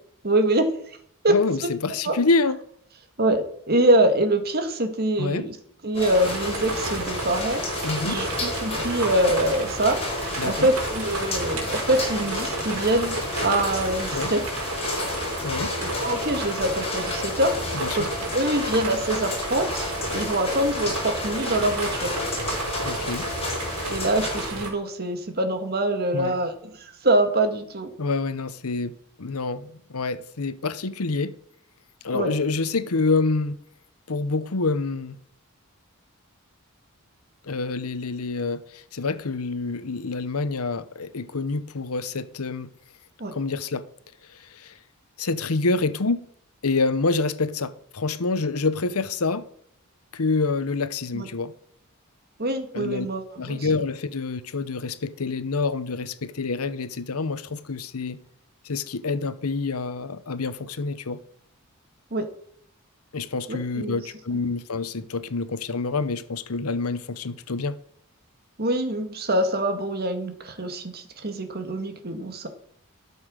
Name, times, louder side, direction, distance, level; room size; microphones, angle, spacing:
voice 1, 0.2-0.7 1.2-1.4 2.0-2.2 3.2-5.6 5.8-7.6 8.0-10.0 10.4-13.2 13.4-14.4 15.8-22.2 23.9-27.9 32.1-32.3 43.2-43.3 51.1-51.3 52.4-53.7 62.1-62.3 63.5-64.0 68.6-72.5, right 1 dB, 45° right, 1.9 m, -24 dB
voice 2, 1.3-2.6 5.2-5.4 7.8-8.2 10.4-10.7 14.1-14.3 15.4-15.7 17.7-18.1 22.8-23.3 26.1-26.4 28.0-31.3 32.0-33.6 34.1-35.2 37.4-42.7 43.3-43.9 44.3-44.7 45.2-46.3 46.6-49.5 50.1-51.5 52.7-53.1 53.4-58.2 58.6-61.2 63.1-67.8, left 3 dB, 85° left, 0.9 m, -27 dB
sound 1, 5.9-24.5, left 2 dB, 25° left, 4.9 m, -31 dB
sound 2, 6.1-24.7, right 2 dB, 90° right, 4.8 m, -32 dB
12.5 x 7.2 x 6.4 m
head